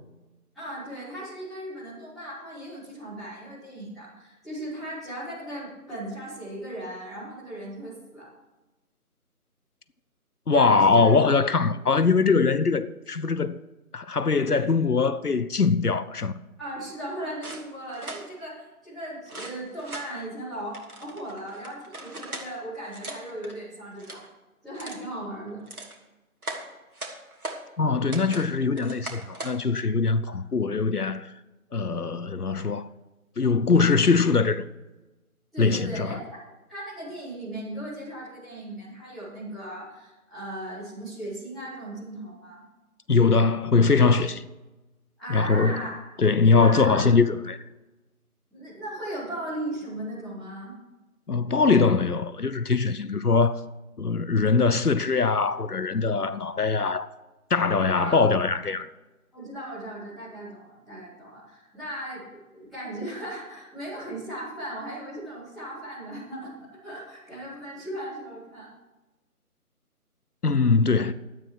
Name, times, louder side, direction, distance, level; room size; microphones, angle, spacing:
voice 1, 0.5-8.3 10.5-11.1 16.6-20.7 21.0-24.2 24.6-25.6 35.5-36.4 36.7-42.6 45.2-46.1 46.6-47.1 48.5-50.7 57.9-58.6 59.3-68.7, right 1 dB, ahead, 3.2 m, -37 dB
voice 2, 10.5-13.6 13.9-16.3 27.8-31.3 31.7-32.9 33.4-34.6 35.6-36.2 43.1-44.4 45.3-45.8 46.2-47.6 51.3-53.6 54.0-57.1 57.5-58.9 70.4-71.1, left 4 dB, 90° left, 0.9 m, -22 dB
sound 1, 17.4-18.2 19.3-20.1 20.7-22.5 22.9-23.5 23.9-24.3 24.7-25.1 25.5-26.0 26.4-27.6 28.1-28.5 28.8-29.6, right 1 dB, 70° right, 2.7 m, -39 dB
12.5 x 9.3 x 4.8 m
figure-of-eight pair, 160°, 44 cm